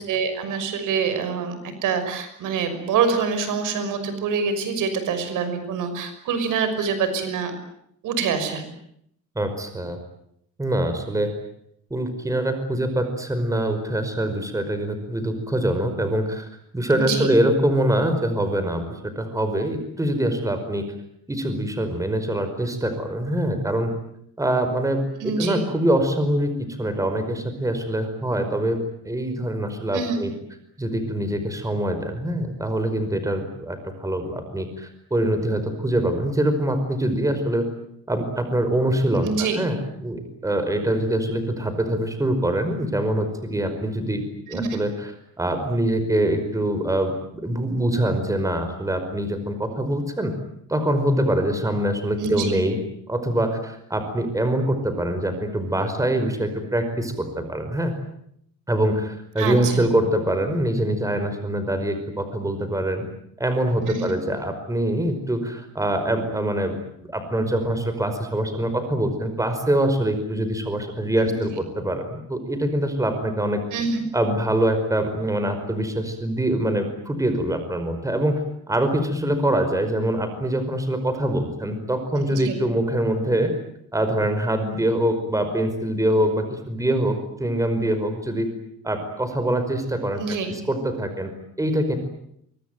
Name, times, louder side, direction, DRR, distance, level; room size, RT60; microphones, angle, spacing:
voice 1, 0.0-1.5 1.8-7.5 8.0-8.7 17.0-17.3 25.2-25.6 29.9-30.2 39.2-39.6 44.5-44.8 52.2-52.5 59.4-59.9 63.9-64.1 71.2-71.3 73.7-74.0 82.4-82.6 90.2-90.5, right 5 dB, 85° right, 9 dB, 5.9 m, -25 dB
voice 2, 9.3-10.0 10.6-11.3 11.9-20.8 21.3-23.9 24.4-28.8 29.0-30.3 30.8-37.7 38.1-45.1 45.4-50.3 50.7-52.8 53.1-57.9 58.7-63.0 63.4-66.8 67.1-73.6 74.1-78.4 78.7-83.5 83.9-88.5 88.8-90.2 90.5-91.3 91.6-92.0, right 1 dB, 10° right, 8 dB, 5.1 m, -24 dB
24.0 x 23.5 x 9.1 m, 0.73 s
cardioid pair, 135°, 31 cm